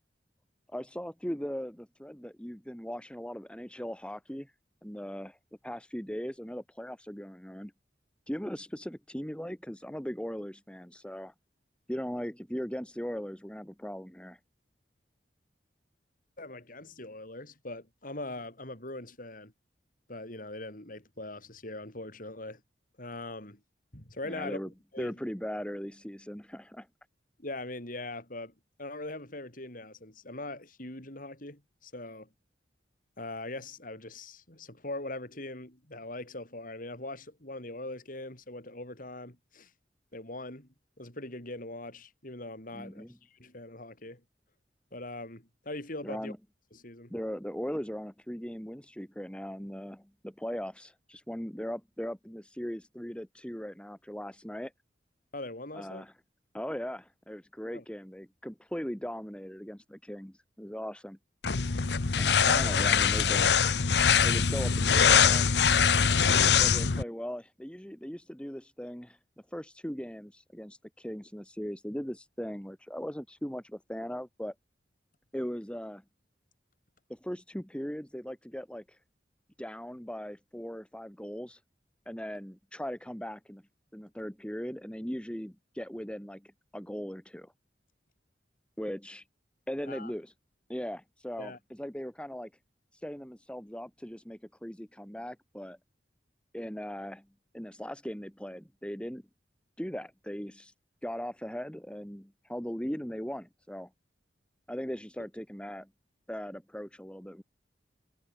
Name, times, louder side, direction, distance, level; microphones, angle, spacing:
voice 1, 0.7-4.5 4.8-5.4 5.6-7.7 8.3-11.3 11.9-14.4 24.3-24.7 25.0-26.9 42.7-43.2 46.0-46.4 47.1-54.7 55.7-56.1 56.5-61.2 62.2-63.7 64.2-65.4 66.6-69.2 69.5-74.5 75.3-76.0 77.1-79.0 79.6-81.6 82.1-83.6 83.9-87.5 88.8-89.2 89.7-90.3 90.7-92.5 93.0-95.8 96.5-97.2 97.5-99.2 99.8-100.7 101.0-103.9 104.7-105.9 106.3-107.4, equal, 5° left, 2.0 m, -39 dB
voice 2, 16.4-19.5 20.1-22.6 23.0-23.6 23.9-24.6 24.9-25.2 27.4-28.5 28.8-32.3 33.2-39.7 40.1-40.7 41.0-44.2 44.9-46.3 46.7-47.1 55.3-56.1 57.7-57.8 89.9-90.1 91.4-91.6, left 2 dB, 50° left, 7.5 m, -41 dB
sound 1, 61.4-67.0, left 6 dB, 70° left, 0.9 m, -23 dB
head